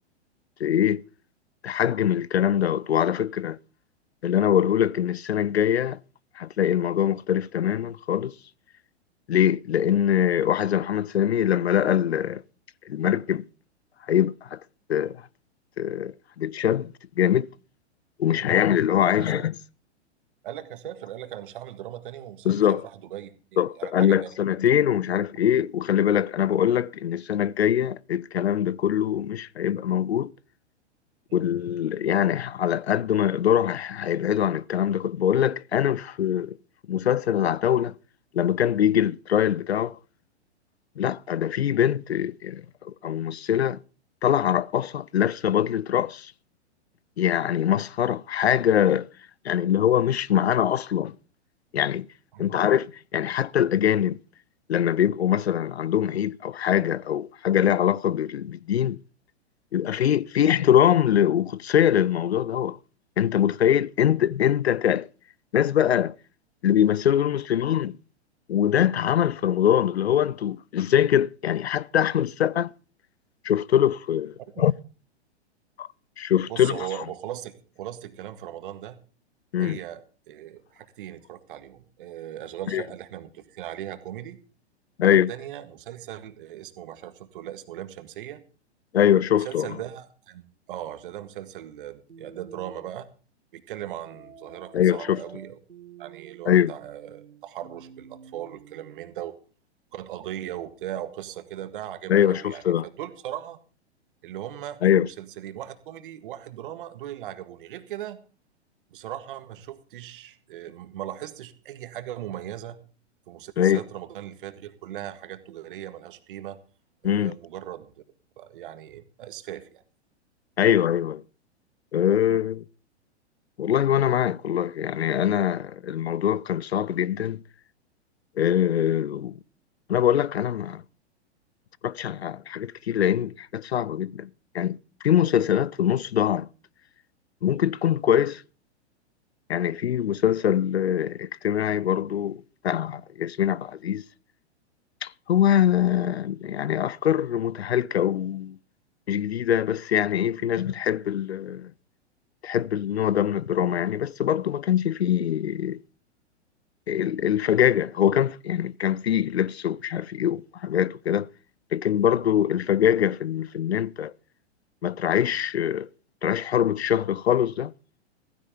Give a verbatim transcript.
ت- ايه تحجم الكلام دوت. وعلى فكرة اللي انا بقوله لك ان السنة الجاية هتلاقي الموضوع مختلف تماما خالص. ليه؟ لان واحد زي محمد سامي لما لقى ال- المركب هيبقى هتت... هت- هتتشد جامد، ومش هيعمل اللي هو عايزه. قال لك هسافر، قال لك انا مش هعمل دراما تاني ومسافر بالظبط. راح دبي بالظبط يعمل قال حاجه لك تانيه. سنتين ومش عارف ايه. وخلي بالك انا بقول لك ان السنة الجاية الكلام ده كله مش هيبقى موجود. وال... يعني على قد ما يقدروا هي- هيبعدوا عن الكلام ده. كنت بقول لك انا في في مسلسل العتاولة لما كان بيجي الترايل بتاعه، لا ده في بنت او ممثلة طالعة رقاصة لابسة بدلة رقص، يعني مسخرة حاجة، يعني اللي هو مش معانا اصلا. يعني انت عارف، يعني حتى الاجانب لما بيبقوا مثلا عندهم عيد او حاجة او حاجة ليها علاقة بال- بالدين، يبقى في في احترام ل- وقدسية للموضوع دوت. انت متخيل؟ انت انت ك ناس بقى اللي بيمثلوا دول مسلمين، وده اتعمل في رمضان، اللي هو انتوا ازاي كده؟ يعني حتى احمد السقا شفت له في شفت له بص، هو في هو خلاصه خلاصه الكلام في رمضان ده مم. هي آه، حاجتين اتفرجت عليهم: آه، اشغال شقه اللي احنا متفقين عليها كوميدي، ايوه والتانيه مسلسل آه، اسمه، مش عارف شفته ولا لا، اسمه لام شمسيه. ايوه شفته المسلسل اه. ده كان اه ده ده مسلسل آه، يعني ده دراما بقى، بيتكلم عن ظاهره كانت ايوه صعبه شفته. قوي، يعني اللي هو ايوه بتاع آه، التحرش بالاطفال والكلام من ده، وكانت قضيه وبتاع وقصه كده، ده عجبني ايوه قوي شفته يعني. ده. فدول بصراحه اللي هم ايوه المسلسلين، واحد كوميدي وواحد دراما، دول اللي عجبوني. غير كده بصراحة ما شفتش آه، ما لاحظتش أي حاجة مميزة في ايوه. مسلسلات رمضان اللي فات، غير كلها حاجات تجارية ملهاش قيمة، آه، مم. مجرد يعني إسفاف يعني. ايوه ايوه أه. والله وانا معاك والله. يعني انا الموضوع كان صعب جدا. أه. انا بقول لك انا ما اتفرجتش على حاجات كتير لان الحاجات صعبه جدا. يعني في مسلسلات في النص ضاعت ممكن تكون كويس. يعني في مسلسل آه، اجتماعي برضو بتاع ياسمين عبد العزيز. هو آه، يعني افكار متهالكه ومش جديده، بس يعني ايه، في ناس بتحب ال... بتحب النوع ده من الدراما يعني. بس برضو ما كانش فيه ال- الفجاجة. هو كان في يعني كان في لبس ومش عارف ايه وحاجات وكده، لكن برضو الفجاجة في ان في ان انت ما تراعيش تراعيش حرمة الشهر خالص ده.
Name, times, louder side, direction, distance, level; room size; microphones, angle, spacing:
voice 1, 0.6-1.0 1.6-3.6 4.2-6.0 6.4-8.3 9.3-12.4 12.9-13.4 14.1-14.6 14.9-15.2 15.8-17.5 18.2-19.5 22.5-22.8 23.6-30.3 31.3-36.6 36.9-37.9 38.3-40.0 41.0-43.8 44.2-46.3 47.2-49.1 49.4-51.1 51.7-52.1 52.4-54.2 54.7-59.0 59.7-62.8 63.2-65.1 65.5-66.2 66.6-68.0 68.5-72.7 73.4-74.7 75.8-75.9 76.2-76.9 79.5-79.8 82.7-82.8 85.0-85.3 88.9-89.7 94.7-95.2 96.5-96.7 102.1-102.8 104.8-105.1 113.6-113.8 117.0-117.4 120.6-121.2 121.9-122.6 123.6-127.4 128.4-129.4 129.9-130.8 131.8-134.3 134.5-134.8 135.0-136.5 137.4-138.4 139.5-144.0 145.0-148.6 149.1-151.7 152.4-155.8 156.9-161.3 161.7-164.1 164.8-165.9 166.2-167.7, left 10 dB, 65° left, 0.6 m, -23 dB
voice 2, 19.0-19.5 20.4-24.3 31.3-31.4 52.3-52.6 74.6-74.7 76.5-79.0 79.6-84.4 85.0-88.4 89.2-93.1 93.5-95.6 96.0-99.3 99.9-102.6 103.0-103.6 104.2-108.2 108.9-112.8 113.3-116.6 117.0-117.9 118.4-119.8, right 12 dB, 50° right, 1.8 m, -38 dB
sound 1, 92.1-92.9 94.0-99.1, right 5 dB, 80° right, 1.6 m, -48 dB
16.0 x 14.5 x 3.6 m
figure-of-eight pair, 110°, 34 cm